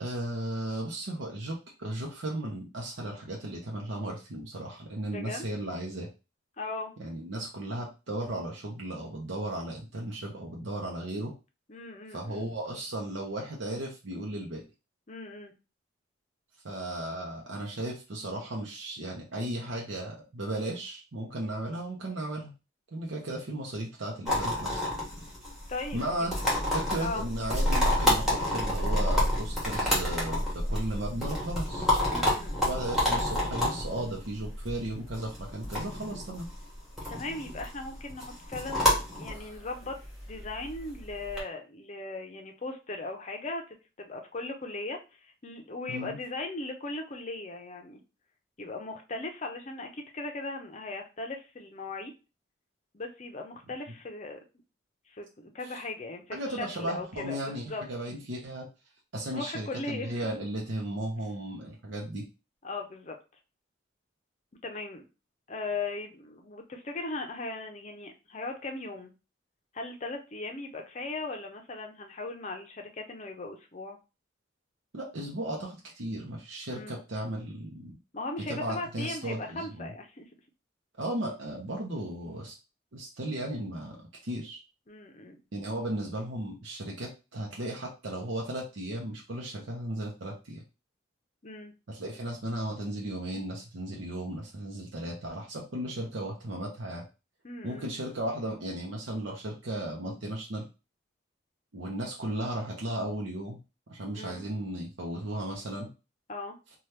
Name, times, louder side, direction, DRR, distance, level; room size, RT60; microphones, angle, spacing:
voice 1, 0.0-6.1 7.0-11.4 12.1-14.6 16.6-22.5 22.9-24.9 25.9-26.4 26.7-31.9 32.6-36.5 45.9-46.2 56.3-58.7 59.1-62.3 74.9-78.0 78.4-79.9 81.0-82.6 82.9-84.0 84.2-84.6 85.5-90.6 91.9-97.0 97.6-100.6 101.7-103.6 103.9-105.9, right 1 dB, 70° right, -1 dB, 0.7 m, -35 dB
voice 2, 5.1-5.5 6.6-6.9 11.7-12.5 15.1-15.5 25.7-26.3 27.0-27.2 32.1-32.6 37.1-40.0 40.3-48.0 48.6-52.1 52.9-54.4 55.1-57.8 59.3-60.3 62.6-63.2 64.6-65.1 65.5-69.1 69.7-74.0 76.7-77.0 78.1-80.3 84.9-85.4 91.4-91.7 97.4-97.9 104.1-104.4 106.3-106.6, left 2 dB, 35° left, 3 dB, 0.6 m, -38 dB
sound 1, 24.3-41.4, left 1 dB, ahead, 1.1 m, -29 dB
2.8 x 2.3 x 3.2 m, 0.30 s
head